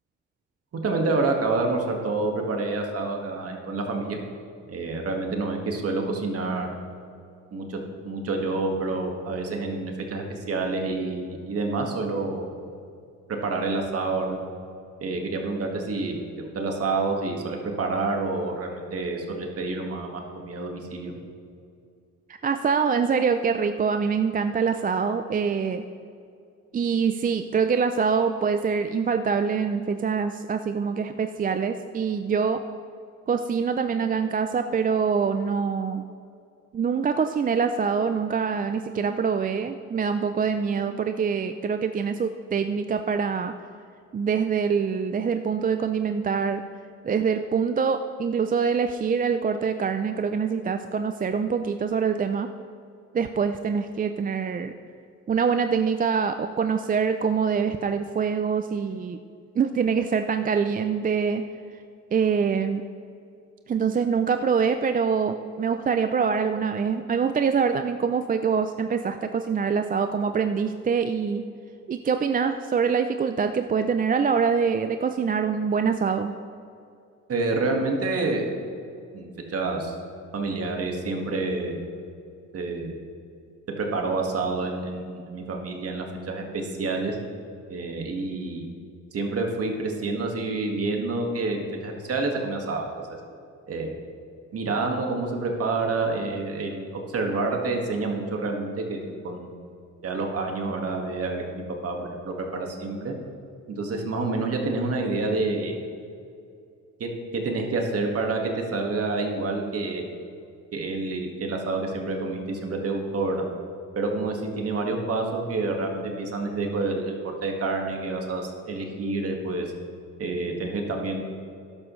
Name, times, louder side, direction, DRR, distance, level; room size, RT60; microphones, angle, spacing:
voice 1, 0.8-4.2 4.7-6.7 7.5-7.8 8.0-12.5 13.3-14.4 15.0-21.1 77.3-78.4 79.1-80.0 80.3-81.8 82.5-83.0 83.8-87.2 87.7-88.7 89.1-93.2 93.7-94.0 94.5-99.0 99.2-99.5 100.0-103.1 103.8-105.8 107.0-110.0 110.7-113.4 114.0-119.7 120.2-121.2, right 3 dB, 50° right, 2 dB, 1.8 m, -28 dB
voice 2, 22.4-25.8 26.7-32.6 33.3-36.0 36.7-43.5 44.1-46.6 47.0-52.5 53.1-54.7 55.3-59.2 59.6-61.4 62.1-62.8 63.7-71.4 71.9-76.3, right 6 dB, 30° right, 8 dB, 0.4 m, -24 dB
13.0 x 11.0 x 3.2 m, 2.4 s
cardioid pair, 90°, 30 cm